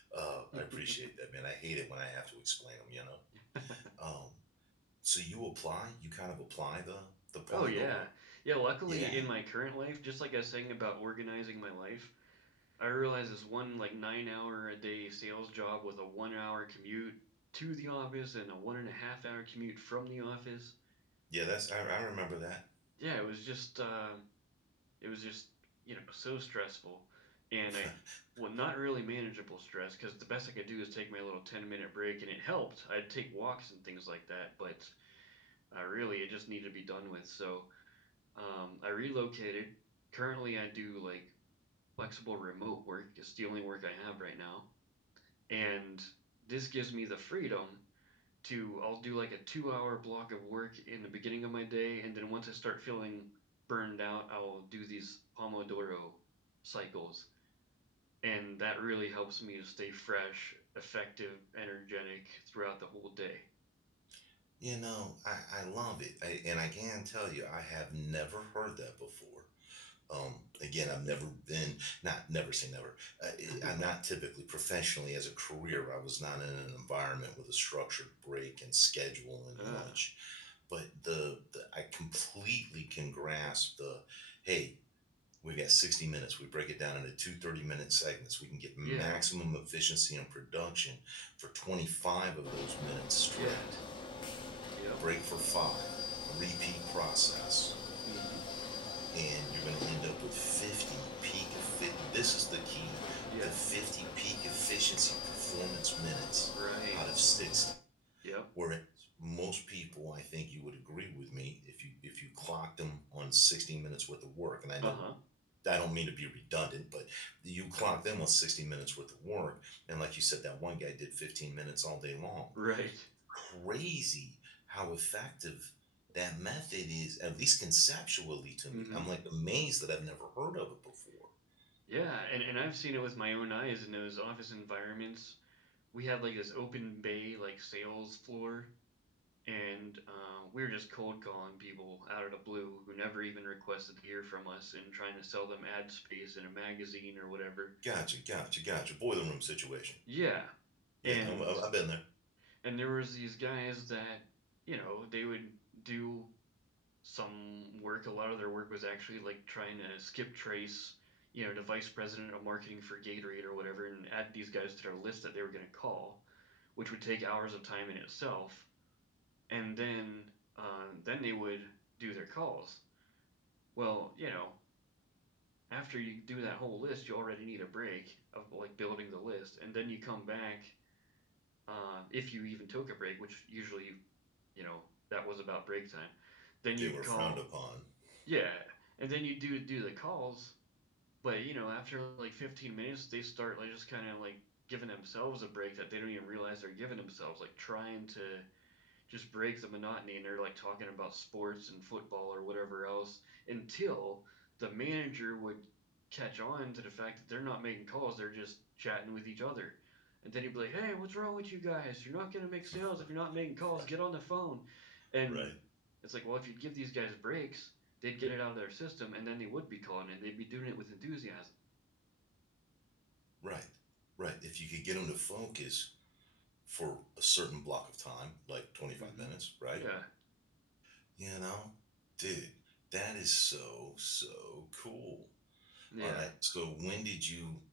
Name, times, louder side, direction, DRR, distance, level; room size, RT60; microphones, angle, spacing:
voice 1, 0.0-3.2 3.6-4.3 5.0-8.0 8.9-9.2 21.3-22.6 27.7-28.2 64.1-64.3 64.6-84.7 85.4-93.6 95.0-95.9 96.3-97.8 99.1-107.8 108.2-108.3 108.6-114.9 115.6-122.5 122.7-122.8 123.3-125.7 126.1-130.7 131.1-131.2 147.8-149.9 151.0-152.0 186.8-187.7 188.1-188.2 215.3-215.5 223.4-223.7 224.2-225.9 226.7-229.8 230.8-231.7 232.2-232.5 232.9-235.2 235.6-237.6, right 4 dB, 20° right, 4 dB, 0.6 m, -39 dB
voice 2, 7.5-12.5 12.8-17.1 17.5-20.7 23.0-24.2 25.0-25.4 25.9-28.0 28.4-38.1 38.3-39.7 40.1-41.2 42.0-44.6 45.5-46.1 46.5-47.8 48.4-53.2 53.7-56.1 56.6-57.2 58.2-63.4 73.4-73.6 79.6-80.0 88.8-89.2 93.3-93.8 94.8-95.0 98.0-98.4 103.3-103.6 106.6-107.0 108.2-108.5 114.8-115.1 122.5-123.1 128.7-129.0 131.9-138.7 139.4-147.7 150.1-150.5 151.0-151.5 152.4-154.2 154.7-156.3 157.0-168.6 169.5-170.3 170.6-172.8 173.8-174.5 175.7-180.7 181.7-184.0 184.6-184.8 185.1-187.4 188.3-190.5 191.2-194.3 194.7-205.6 206.1-215.5 216.0-217.7 218.0-221.5 229.0-229.3 229.7-230.1 235.9-236.3, right 4 dB, 85° right, 7 dB, 0.6 m, -42 dB
sound 1, 92.4-107.7, left 4 dB, 25° left, 0.4 m, -42 dB
4.2 x 3.1 x 4.0 m, 0.34 s
head